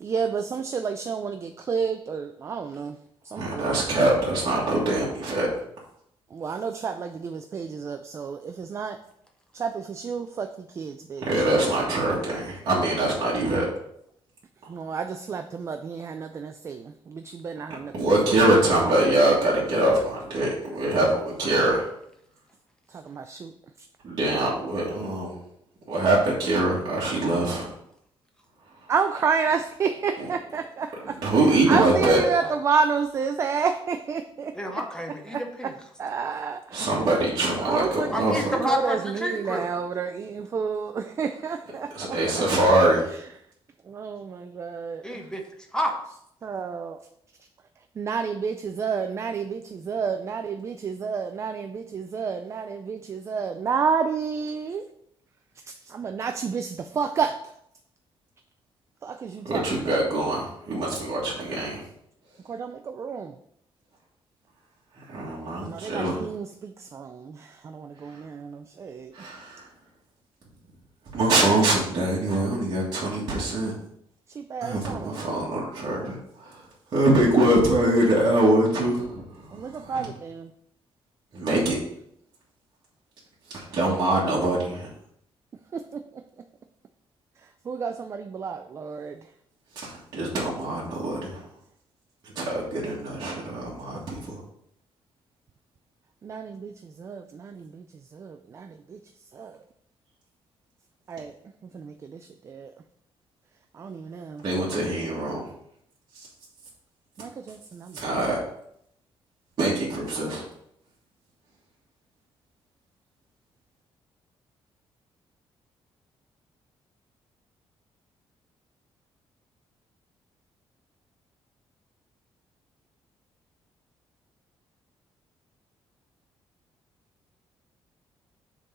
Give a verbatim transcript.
Yeah, but some shit like she don't want to get clipped or I don't know. Something that's cap. That's not no damn effect. Well, I know Trap like to give his pages up, so if it's not Trap, if it's you, fuck the kids, baby. Yeah, that's not Trap gang. I mean, that's not effect. No, I just slapped him up. He ain't had nothing to say. Bitch, you better not have nothing. What Kira talking about? Y'all gotta get off my dick. What happened with Kira? Talking about shoot. Damn. What, um, what happened, Kira? Oh, she left. I'm crying. I see it. Who eating I see it at the bottom, sis. Hey. Damn, I can't even eat a piece. Somebody trying like a motherfucker. That's me now over there eating food. It's a safari. Oh my god. These bitches hot. Oh. Naughty bitches up, naughty bitches up, naughty bitches up, naughty bitches up, naughty bitches up, naughty. I'm gonna knock you bitches the fuck up. Fuck is you talking What you got going? You must be watching the game. Of course, don't make a room. Uh, no, they got a Team Speaks room. I don't want to go in there and no shade. My phone from Daddy, I only got twenty percent. Cheap ass. I put my phone on the charger. I'll be quiet for an hour or two. Make a private then. Make it. Don't mind nobody. Who got somebody blocked, Lord? Just don't mind nobody. Until I get in that shit out of my people. Naughty bitches up, naughty bitches up, naughty bitches up. Alright, I'm finna make it this shit dead. I don't even know. They went to him wrong. Michael Jackson, I'm Alright. Make it, Cripsis.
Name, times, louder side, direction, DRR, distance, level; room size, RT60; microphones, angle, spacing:
voice 1, 0.0-2.9 3.3-3.7 6.3-9.0 9.6-10.5 10.8-11.2 14.7-17.9 19.8-20.0 23.1-23.5 28.9-31.2 31.7-34.5 35.3-35.4 36.0-36.9 37.6-38.1 38.5-42.2 43.9-45.0 46.4-47.0 48.0-54.8 55.9-57.3 59.0-59.6 62.5-63.3 65.6-67.3 67.6-69.1 74.4-75.2 79.5-80.5 85.7-86.0 87.7-89.1 96.2-96.7 97.0-97.6 98.2-98.7 99.4-99.5 101.1-101.3 101.7-101.9 103.8-104.4 107.2-107.9, right 5 dB, 30° right, 7 dB, 0.3 m, -30 dB
voice 2, 3.3-5.5 11.2-13.7 17.9-21.8 24.0-25.3 25.9-27.7 30.2-30.3 31.0-32.2 36.7-38.5 41.9-43.0 59.4-61.8 65.1-66.2 69.2-69.6 71.1-73.7 74.6-76.2 76.9-79.2 79.8-80.1 81.3-81.8 83.5-84.9 89.8-91.4 92.4-94.0 94.3-94.4 104.4-105.4 107.9-108.4 109.6-110.4, right 1 dB, 45° right, -7 dB, 1.8 m, -23 dB
voice 3, 34.5-35.8 38.1-39.7 45.0-45.4 45.7-46.0, equal, 10° left, 3 dB, 0.7 m, -29 dB
6.9 x 3.7 x 5.4 m, 0.72 s
cardioid pair, 170°, 10 cm